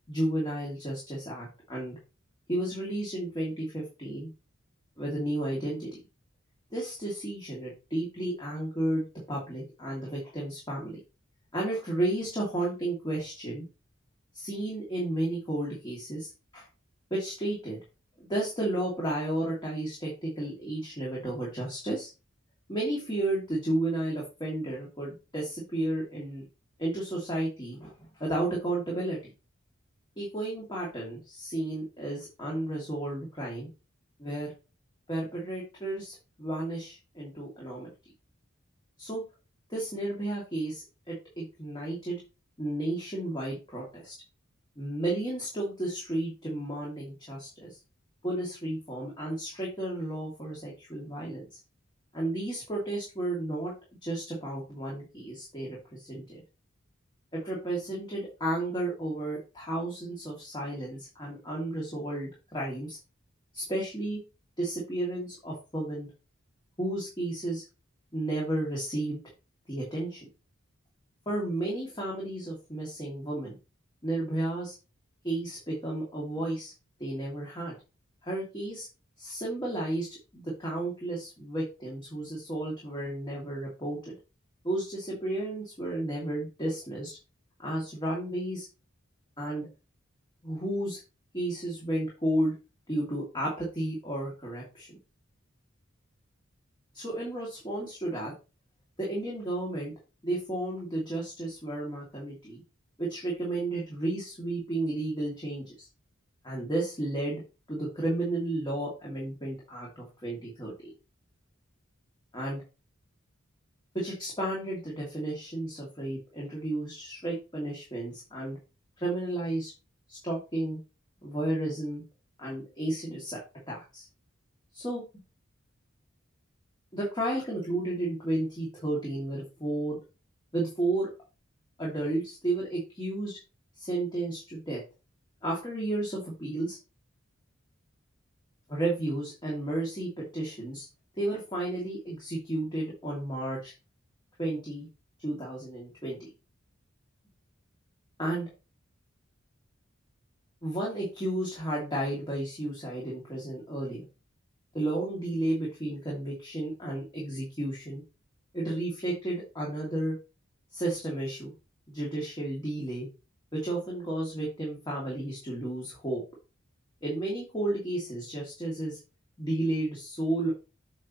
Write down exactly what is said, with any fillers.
Juvenile Justice Act, and he was released in twenty fifteen with a new identity. This decision it deeply angered the public and the victim's family, and it raised a haunting question seen in many cold cases, which stated, does the law prioritize technical age limit over justice? Many feared the juvenile offender could disappear in, into society without accountability. Echoing pattern seen as unresolved crime where perpetrators vanish into anonymity. So this Nirbhaya case it ignited nationwide protest. Millions took the street demanding justice, police reform, and stricter law for sexual violence. And these protests were not just about one case they represented. It represented anger over thousands of silence and unresolved crimes, especially disappearance of women whose cases never received the attention. For many families of missing women, Nirbhaya's case became a voice they never had. Her case symbolized the countless victims whose assaults were never reported, whose disappearances were never dismissed as runways, and whose cases went cold due to apathy or corruption. So, in response to that, the Indian government they formed the Justice Verma Committee, which recommended re-sweeping legal changes, and this led to the Criminal Law Amendment Act of twenty thirteen, and which expanded the definitions of rape, introduced strict punishments, and criminalized stalking, voyeurism, and acid assa- attacks. So, the trial concluded in twenty thirteen with four, with four adults. They were accused, sentenced to death. After years of appeals, reviews, and mercy petitions, they were finally executed on March twentieth, twenty twenty. And one accused had died by suicide in prison earlier. The long delay between conviction and execution it reflected another system issue, judicial delay, which often cause victim families to lose hope. In many cold cases, justice is delayed so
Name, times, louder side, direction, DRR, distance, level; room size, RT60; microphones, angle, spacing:
voice 1, 0.1-2.0 2.5-4.3 5.0-6.0 6.7-10.9 11.5-13.7 14.3-16.7 17.1-17.8 18.2-22.1 22.7-26.5 26.8-27.9 28.2-29.3 30.2-33.7 34.2-34.5 35.1-37.9 39.0-39.2 39.7-42.2 42.6-44.1 44.8-47.8 48.2-51.6 52.1-53.7 54.0-56.4 57.3-63.0 63.5-64.2 64.6-66.1 66.8-67.6 68.1-69.2 69.7-70.2 71.3-73.6 74.0-74.7 75.2-76.7 77.0-77.7 78.2-78.9 79.2-84.1 84.6-87.2 87.6-88.6 89.4-89.7 90.4-91.0 91.3-92.5 92.9-95.0 96.9-98.3 99.0-99.9 100.2-102.6 103.0-105.9 106.4-107.4 107.7-110.7 112.3-112.6 113.9-118.6 119.0-119.7 120.1-120.8 121.2-122.0 122.4-123.4 123.7-124.1 124.7-125.0 126.9-130.0 130.5-131.1 131.8-133.4 133.8-134.8 135.4-136.8 138.7-140.9 141.1-143.7 144.4-144.9 145.2-146.2 148.2-148.5 150.6-154.0 154.7-158.0 158.5-160.2 160.7-161.5 161.9-163.1 163.5-166.2 167.0-169.0 169.4-170.5, right 1 dB, 20° left, -4 dB, 2.6 m, -32 dB
8.9 x 5.5 x 3.1 m, 0.30 s
head